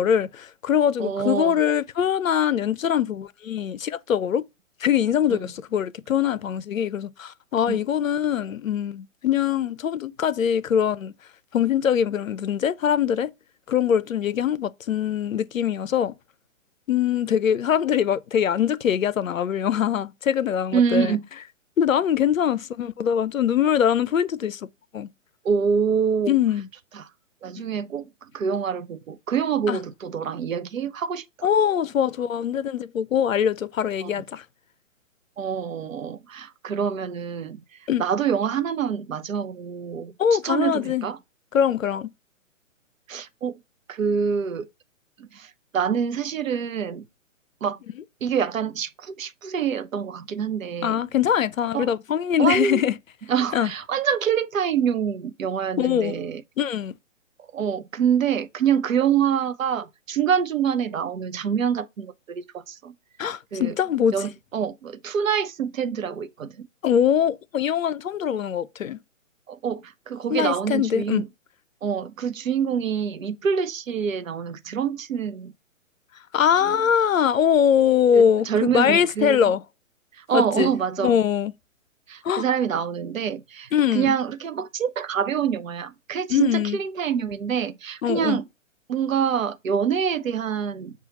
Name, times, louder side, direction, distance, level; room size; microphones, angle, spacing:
voice 1, 0.0-4.4 4.8-11.1 11.5-13.3 13.7-16.1 16.9-21.2 21.8-24.6 24.9-25.1 26.3-26.7 29.7-29.8 31.4-34.4 37.9-38.0 40.2-41.1 41.5-42.1 50.8-53.0 53.5-53.7 55.8-56.2 56.6-56.9 63.2-64.3 66.8-69.0 70.3-71.2 76.3-79.6 80.3-80.7 81.0-81.5 82.2-82.4 83.7-84.1 86.3-86.8 88.0-88.4, left 9 dB, 85° left, 0.5 m, -22 dB
voice 2, 1.0-1.5 7.7-7.8 20.7-21.2 25.4-26.4 26.9-27.1 27.4-28.1 28.3-31.5 34.0-34.2 35.4-37.6 38.0-41.2 43.1-43.6 43.9-44.7 45.2-47.0 47.6-47.8 48.2-51.0 51.7-51.9 52.4-52.8 53.3-56.4 57.5-62.9 63.5-63.7 64.1-66.7 69.5-71.2 71.8-75.5 76.6-76.8 78.1-79.5 80.2-81.2 82.1-88.5 88.9-90.9, right 7 dB, 80° right, 0.6 m, -26 dB
6.9 x 2.3 x 2.9 m
figure-of-eight pair, 130°, 39 cm